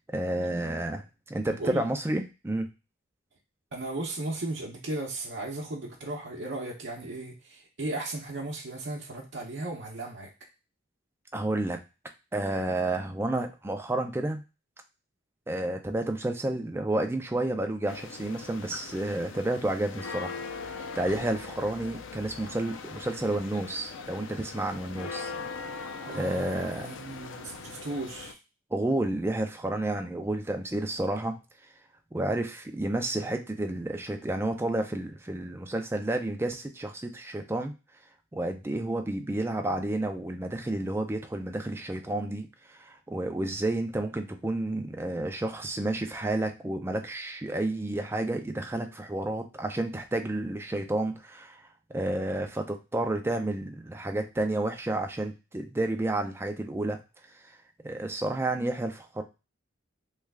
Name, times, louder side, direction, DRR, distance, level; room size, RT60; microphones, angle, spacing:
voice 1, 0.1-2.7 11.3-11.8 12.3-14.4 15.5-20.4 20.6-25.3 26.1-26.9 28.7-31.4 32.1-37.7 38.3-51.6 51.9-57.0 57.5-57.6 57.8-59.2, right 1 dB, 10° right, 5 dB, 0.4 m, -30 dB
voice 2, 1.6-1.9 3.7-10.3 26.0-28.4, right 2 dB, 60° right, -2 dB, 0.7 m, -36 dB
sound 1, 17.9-28.3, left 4 dB, 65° left, 0.4 m, -41 dB
3.1 x 2.3 x 3.4 m, 0.29 s
head